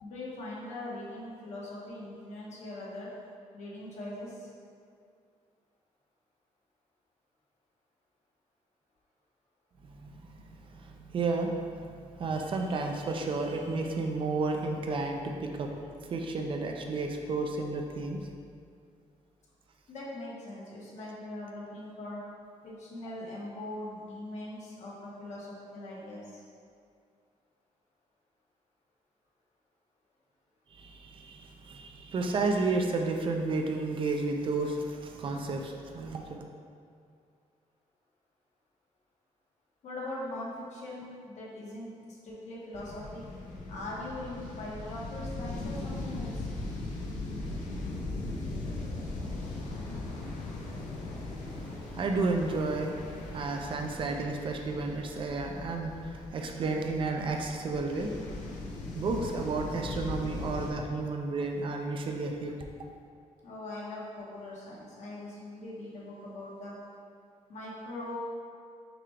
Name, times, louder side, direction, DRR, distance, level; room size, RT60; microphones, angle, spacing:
voice 1, 0.0-3.1 3.5-4.5 19.9-22.2 22.6-26.4 39.8-43.2 43.7-46.5 63.4-66.8 67.5-68.2, left 1 dB, 65° left, -6 dB, 1.1 m, -41 dB
voice 2, 9.8-11.8 12.1-15.7 16.1-18.3 30.7-36.5 51.5-51.6 51.9-52.9 53.3-58.1 59.0-62.5, right 3 dB, 45° right, 3 dB, 0.4 m, -32 dB
sound 1, 42.7-60.7, left 2 dB, 85° left, 0.6 m, -39 dB
5.8 x 2.2 x 3.3 m, 2.3 s
cardioid pair, 145°, 13 cm